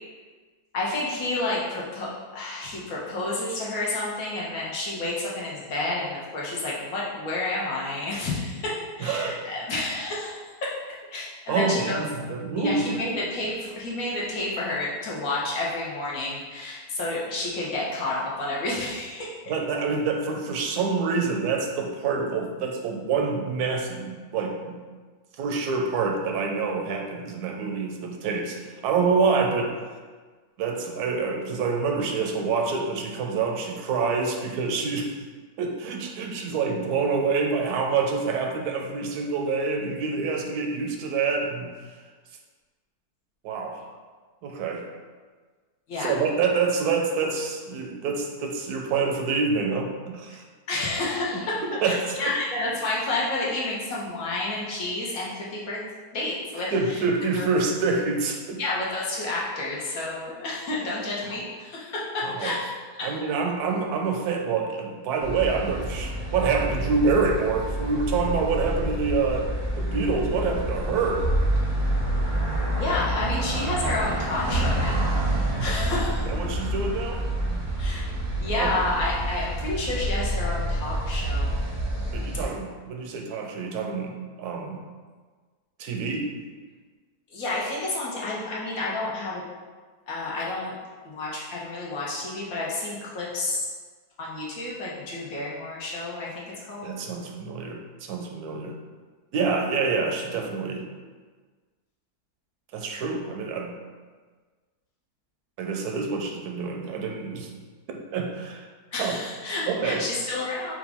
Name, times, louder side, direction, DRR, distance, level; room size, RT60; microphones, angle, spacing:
voice 1, 0.7-10.7 11.1-12.0 12.6-19.3 45.9-46.2 50.7-55.8 56.1-57.0 57.4-57.5 58.6-62.7 63.0-63.1 72.8-75.2 75.6-76.3 77.8-78.1 78.4-81.6 87.3-89.4 90.1-90.8 91.0-93.7 94.2-96.9 108.9-110.7, left 2 dB, 65° left, -5 dB, 1.3 m, -30 dB
voice 2, 9.0-9.5 11.5-13.0 19.5-24.8 25.4-29.8 30.6-35.1 35.6-41.7 43.4-43.8 44.4-44.9 46.0-50.4 51.3-52.3 56.7-58.6 61.3-61.4 62.2-62.5 63.0-69.5 69.8-71.3 75.7-76.0 76.2-77.2 78.5-78.8 82.1-84.8 85.8-86.3 96.8-98.8 99.3-100.8 102.7-103.7 105.6-107.5 107.9-108.7 109.0-109.1 109.7-110.0, right 4 dB, 80° right, 2 dB, 1.1 m, -27 dB
sound 1, 65.2-82.4, right 1 dB, 25° right, 0.4 m, -28 dB
4.9 x 2.5 x 3.4 m, 1.4 s
omnidirectional pair, 1.6 m